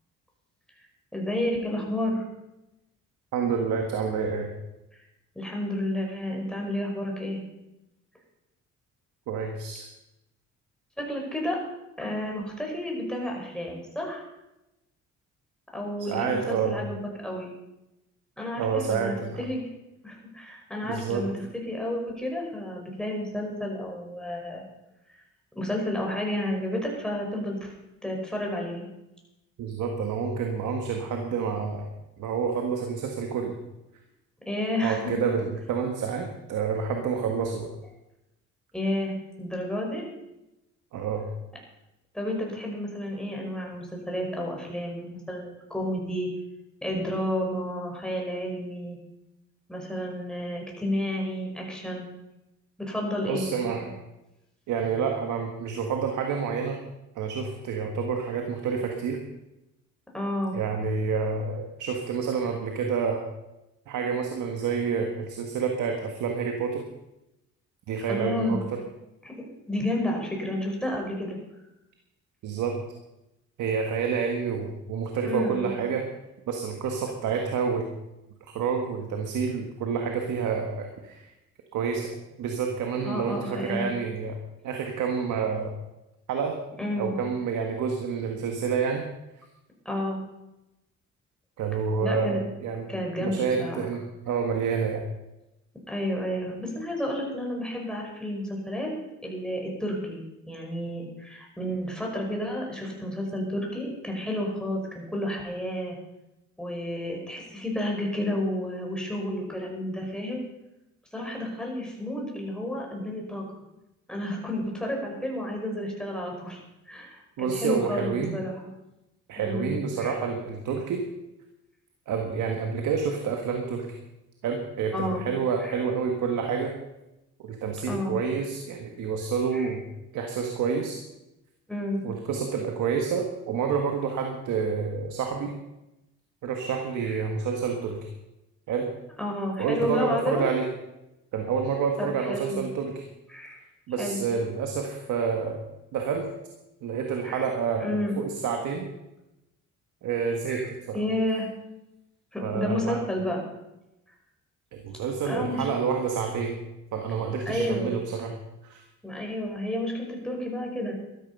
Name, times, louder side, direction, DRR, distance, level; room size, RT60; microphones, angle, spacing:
voice 1, 1.1-2.2 5.4-7.4 11.0-11.6 12.0-14.2 15.7-17.5 18.4-19.6 20.0-21.3 21.7-24.6 25.6-27.7 28.0-28.9 34.5-35.1 38.7-40.1 42.1-46.3 46.8-49.0 49.7-52.1 52.8-53.9 60.1-60.6 68.1-68.6 69.2-71.4 75.2-75.8 83.0-83.9 86.8-87.1 89.9-90.2 92.0-92.4 92.9-93.8 95.9-98.9 99.2-100.2 100.5-106.0 106.6-110.4 111.1-113.4 114.1-116.6 116.9-118.5 119.4-120.2 124.9-125.2 125.6-125.8 127.9-128.1 129.5-129.7 131.7-132.0 137.1-137.2 139.2-140.4 142.0-142.6 143.3-143.6 144.0-144.2 147.2-147.5 147.8-148.2 150.5-150.7 150.9-151.5 152.3-153.5 155.2-155.7 157.5-157.9 159.0-160.9, left 1 dB, 5° left, 0 dB, 5.5 m, -31 dB
voice 2, 3.3-4.5 9.3-9.9 16.0-16.8 18.6-19.5 20.8-21.3 29.6-31.9 32.2-33.6 34.8-37.7 40.9-41.3 53.3-54.0 54.7-56.8 57.2-59.2 60.5-63.2 63.9-66.8 67.9-68.8 72.4-72.8 73.6-76.1 76.5-77.9 78.4-81.3 81.7-84.4 84.6-85.8 86.3-86.6 87.0-89.0 91.6-92.9 93.2-95.0 117.4-118.4 119.3-121.0 122.1-123.9 124.4-126.8 127.4-129.8 130.1-131.0 132.0-135.6 136.4-138.1 138.7-138.9 139.6-140.7 141.3-143.0 143.9-145.6 145.9-146.3 146.8-148.9 150.0-151.0 152.4-153.1 154.7-156.6 156.9-158.4 158.6-158.9, right 6 dB, 80° right, 3 dB, 1.8 m, -28 dB
13.5 x 13.0 x 5.5 m, 0.94 s
cardioid pair, 90°, 30 cm